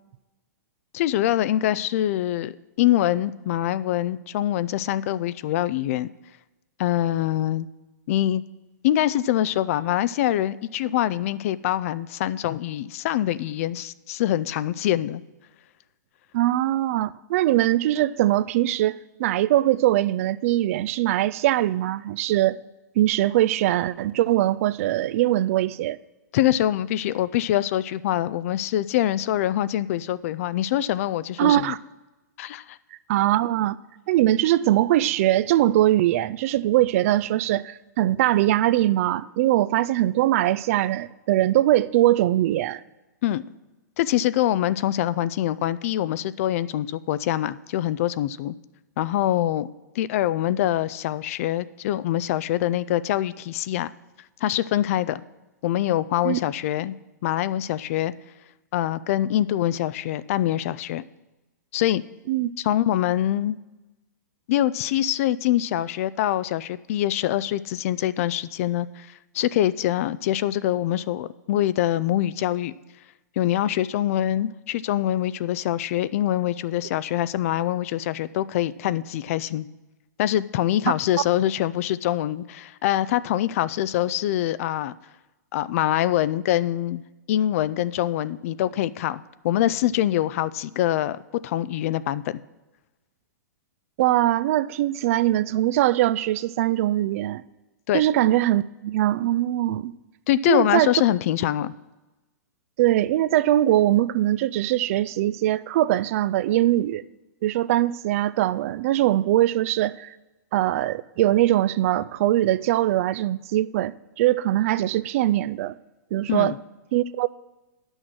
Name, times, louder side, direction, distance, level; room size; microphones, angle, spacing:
voice 1, 0.9-6.1 6.8-7.7 8.1-8.4 8.8-15.2 26.3-31.8 32.4-32.8 43.2-43.4 44.0-48.5 49.0-49.7 50.0-53.9 54.4-55.2 55.6-57.0 57.2-58.1 58.7-61.1 61.7-62.0 62.6-63.6 64.5-72.7 73.4-79.7 80.2-85.0 85.5-87.0 87.3-92.4 97.9-98.0 100.3-101.7 116.3-116.6, left 13 dB, 50° left, 0.4 m, -24 dB
voice 2, 16.3-22.6 23.0-26.0 31.4-31.8 33.1-33.8 34.1-42.8 56.2-56.4 62.3-62.5 94.0-97.4 97.9-99.9 100.5-100.9 102.8-107.0 107.4-110.2 110.5-115.8 116.1-116.5 116.9-117.3, right 14 dB, 50° right, 0.3 m, -21 dB
9.9 x 6.3 x 6.1 m
hypercardioid pair, 115°, 10 cm